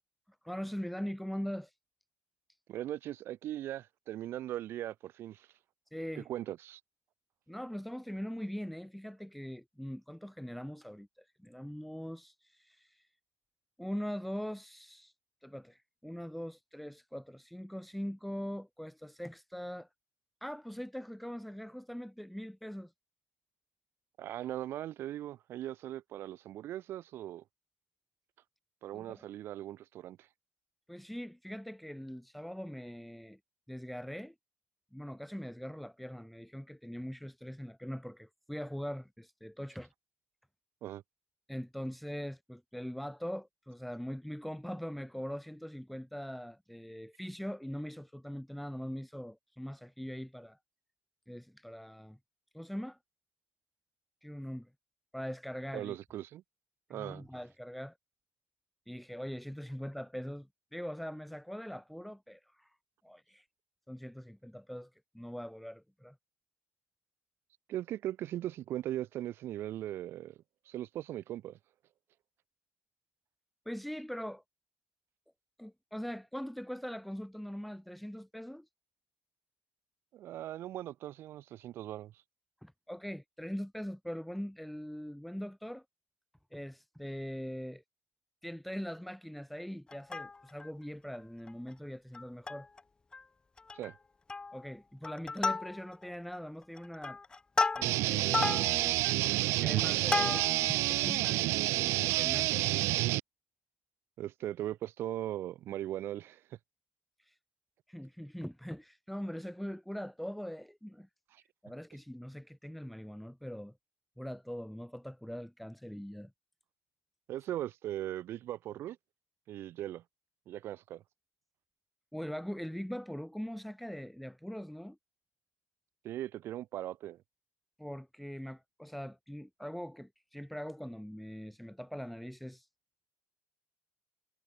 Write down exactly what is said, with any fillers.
Buenas noches, mi Dani, ¿cómo andas? Buenas noches, aquí ya terminando el día por fin. ¿Qué Sí, cuentas? no, pues estamos terminando muy bien, ¿eh? Fíjate que, mm, ¿cuánto generamos ahorita? Generamos uno, dos, espérate, uno, dos, tres, cuatro, cinco, cinco, cuesta sexta. Ah, pues ahorita acabamos de sacar justamente mil pesos. Ah, nada mal, te digo. ¿Ella sale para las hamburguesas o para una salida a algún restaurante? Pues sí, fíjate que el sábado me desgarré, bueno, casi me desgarro la pierna, me dijeron que tenía mucho estrés en la pierna porque fui a jugar, este, tocho. Ajá. Entonces, pues el vato, pues, o sea, muy, muy compa, pero me cobró ciento cincuenta de fisio y no me hizo absolutamente nada, nomás me hizo pues, un masajillo ahí para, es- para, ¿cómo se llama? Tiene un nombre, para descargar, ¿Para la y, circulación? ajá, Ah, para descargar. Y dije, oye, ciento cincuenta pesos, digo, o sea, me sacó del apuro, pero, oye, son ciento cincuenta pesos que no voy a volver a recuperar. que es que creo que ciento cincuenta ya está en ese nivel de... Se los paso a mi compa. Pues sí, pero, cu- o sea, ¿cuánto te cuesta la consulta normal? ¿Trescientos pesos? Ah, en un buen doctor sí, unos trescientos varos. Ok, trescientos pesos, pero el buen, el buen doctor, este, tiene trae las máquinas ahí y te hace pues, algo bien para en el momento ya te sientas mejor. Sí. Ok, y por la mitad del precio no tiene nada, además tiene una, este, crema de, de gimnasio. Este, te había puesto marihuanol. No, hombre, eso cu- cura todo, eh. La verdad es que sí, no sé qué tenga el marihuanol, pero cura todo, no falta curar el cáncer y ya. Ese o este, Big Vaporru y hielo. Y ya con eso quedas. O el, Vagu- el Big Vaporú, ¿cómo saca de, de apuros, no? Sí, te tira un parote. Porque, me, ac- o sea, pi- algo que siempre hago cuando me, se me tapa la nariz es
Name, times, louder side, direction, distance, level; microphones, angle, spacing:
voice 1, 0.4-1.7 5.9-6.3 7.5-13.0 13.8-15.1 15.4-19.9 20.4-22.9 28.9-29.2 30.9-33.4 33.7-34.3 34.9-39.9 41.5-50.6 51.3-52.2 52.5-53.0 54.2-54.7 55.1-56.0 56.9-58.0 58.9-62.7 63.0-63.5 63.9-66.2 73.7-74.4 75.6-78.7 82.6-85.8 86.5-87.8 88.4-92.7 94.5-97.2 97.8-99.0 99.6-101.3 101.7-102.7 107.3-107.4 107.9-111.1 111.6-113.7 114.2-116.3 122.1-125.0 127.8-132.7, equal, ahead, 1.7 m, -42 dB
voice 2, 2.7-5.5 6.2-6.8 24.2-27.4 28.8-30.3 40.8-41.0 55.7-56.4 56.9-57.2 67.7-70.4 70.7-71.6 80.1-82.1 93.7-94.0 104.2-106.6 111.3-111.4 117.3-119.0 119.5-120.0 120.5-121.0 126.0-127.2, right 13 dB, 60° right, 2.4 m, -39 dB
Plucked string instrument, 89.9-90.7 91.1-91.2 91.5-91.7 92.1-92.8 93.1-93.2 93.6-93.9 94.3-94.7 95.0-96.1 96.6-100.7 101.2-101.3, left 4 dB, 20° left, 1.8 m, -34 dB
sound 1, 97.8-103.2, right 19 dB, 90° right, 0.4 m, -29 dB
cardioid pair, 140°, 5 cm